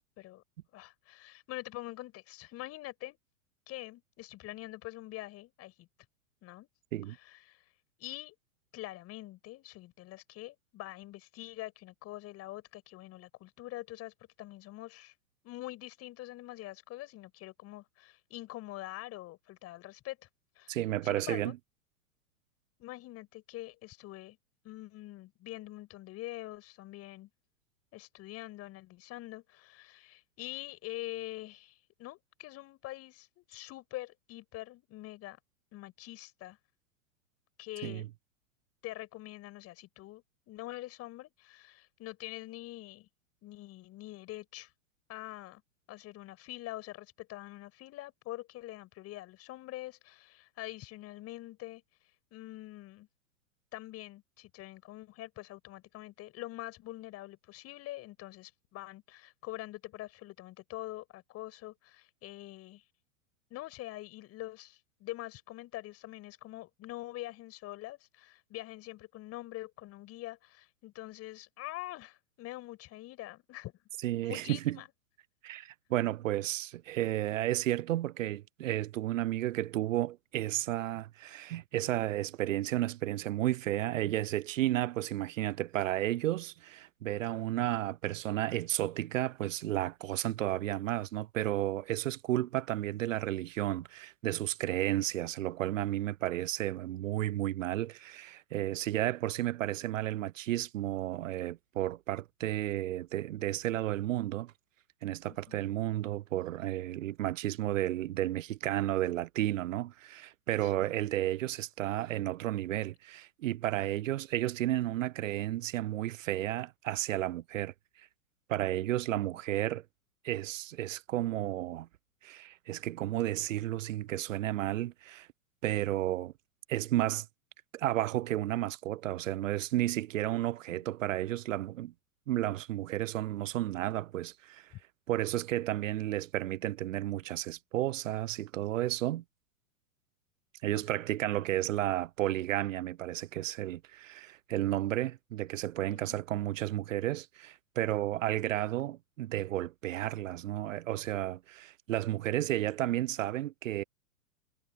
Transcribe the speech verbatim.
pero, ah. Bueno, te pongo en contexto. Imagínate que estoy planeando pues un viaje a Egipto, ¿no? Sí, Y claramente soy de las que va, investiga que una cosa y la otra, que bueno, la cultura, tú sabes, porque también somos muy distintos en demasiadas cosas y no quiero como incomodar o faltar al respeto. sí, me Sin parece embargo, bien. imagínate que estuve mm, viendo un montón de videos también, estudiando, analizando y eh, no, que es un país súper, hiper, mega machista que Sí, te recomiendan, o sea, si tú no eres hombre, no tienes ni, ni, ni derecho a hacer una fila o ser respetado en una fila porque le dan prioridad a los hombres. Adicionalmente, mm, también si te ven como mujer, pues automáticamente lo más vulnerable posible, entonces van cobrándote por absolutamente todo, acoso, eh, no, o sea, y los demás comentarios también es como no viajen solas, viajen siempre con un hombre o con un guía. Entonces, ¡ah! Me da mucha ira, sí. muchísima. Bueno, pues eh, es cierto porque eh, tuve una amiga que tuvo esa, esa experiencia, una experiencia muy fea. Ella es de China, pues imagínate, para ellos ver a una persona exótica, pues la acosan todavía más, ¿no? Pero eso es culpa también de la religión, de sus creencias, lo cual a mí me parece muy, muy mal. Eh, si ya de por sí me parece mal el machismo eh, por parte de, de este lado del mundo, en esta parte del mundo, por eh, el machismo del, del mexicano, del latino, ¿no? Pero el de ellos está en otro nivel. Y para ellos, ellos tienen una creencia muy fea hacia la mujer. Para ellos la mujer es, es como, es que cómo decirlo sin que suene mal, pero es más abajo que una mascota, o sea, no es ni siquiera un objeto para ellos. La mu- las mujeres son, no son nada, pues. Por eso es que también les permiten tener muchas esposas y todo eso. Ellos practican lo que es la poligamia, me parece que es el, el nombre de que se pueden casar con muchas mujeres, pero al grado de golpearlas, ¿no? Eh, O sea, las mujeres de allá también saben que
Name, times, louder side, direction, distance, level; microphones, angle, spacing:
voice 1, 0.7-3.2 3.7-5.9 6.4-6.7 7.1-7.7 8.0-8.3 8.7-15.1 15.4-20.3 20.6-20.8 21.0-21.5 22.8-24.4 24.6-27.3 27.9-35.4 35.7-36.6 37.6-38.1 38.8-43.1 43.4-44.7 45.1-45.6 45.9-51.8 52.3-53.1 53.7-62.9 63.5-73.7 74.2-74.9 105.3-105.5 110.6-110.9 119.1-119.2 130.7-130.8 140.7-140.8 145.9-146.2 147.8-148.2, left 17 dB, 35° left, 5.7 m, -45 dB
voice 2, 20.7-21.6 37.8-38.1 74.0-74.8 75.4-104.5 105.0-117.7 118.5-119.8 120.2-121.9 122.2-125.3 125.6-126.3 126.7-127.3 127.7-131.9 132.3-134.7 135.1-139.2 140.6-153.8, right 14 dB, 65° right, 0.8 m, -32 dB
hypercardioid pair, 110°, 43 cm